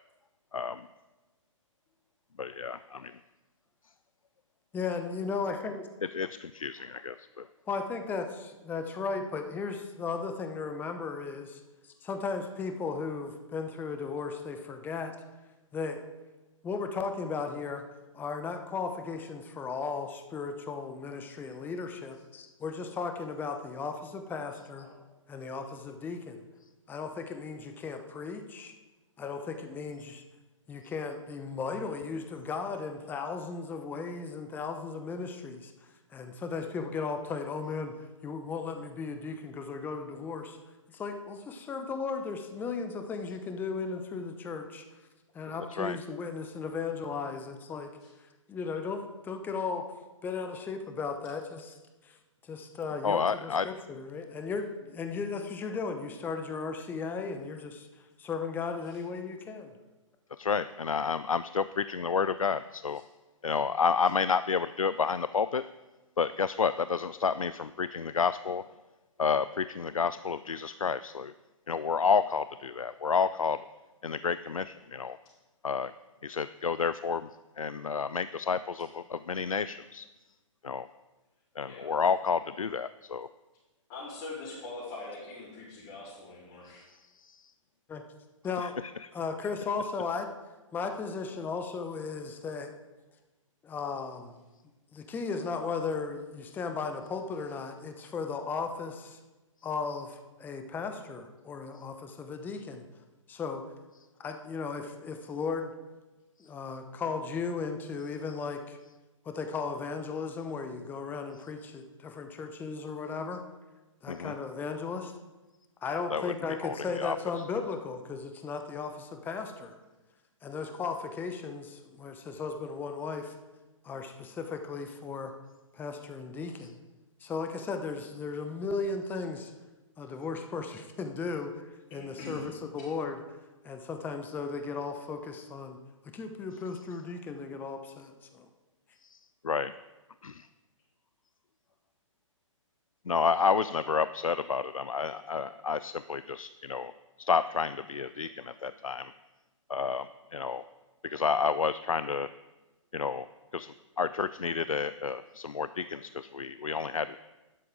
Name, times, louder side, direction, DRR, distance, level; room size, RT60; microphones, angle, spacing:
voice 1, 0.5-0.9 2.4-3.1 6.1-7.5 45.7-46.0 53.0-53.7 60.4-63.0 63.4-65.6 66.2-68.6 69.2-71.3 71.7-73.6 74.0-75.2 75.6-75.9 76.2-77.3 77.6-80.1 80.6-80.9 81.6-83.3 86.9-87.5 88.6-88.7 114.1-114.3 116.1-116.3 116.6-117.2 139.0-139.2 139.4-139.7 140.2-140.5 143.1-146.9 147.2-149.1 149.7-150.6 151.0-152.3 152.9-153.3 153.5-157.2, left 6 dB, 90° left, 15 dB, 0.4 m, -30 dB
voice 2, 4.7-5.9 7.7-15.2 15.7-16.0 16.6-17.8 18.1-24.9 25.3-26.4 26.9-28.7 29.2-30.2 30.7-35.7 36.1-40.6 40.9-44.8 45.3-47.9 48.5-49.9 50.2-51.8 52.0-52.2 52.4-57.9 58.2-59.7 87.9-88.0 88.4-88.8 89.1-90.3 90.7-92.7 93.6-94.4 94.9-99.2 99.6-102.9 103.3-103.6 104.2-105.7 106.4-108.8 109.2-113.4 114.0-115.1 115.8-119.8 120.4-123.4 123.8-125.3 125.7-126.8 127.2-129.5 130.0-131.6 131.9-133.2 133.6-135.8 136.0-138.5, left 5 dB, 10° left, 6 dB, 0.8 m, -36 dB
voice 3, 83.9-86.9 131.9-132.5, left 2 dB, 30° left, -9 dB, 4.2 m, -42 dB
12.0 x 11.0 x 3.8 m, 1.1 s
figure-of-eight pair, 130°, 17 cm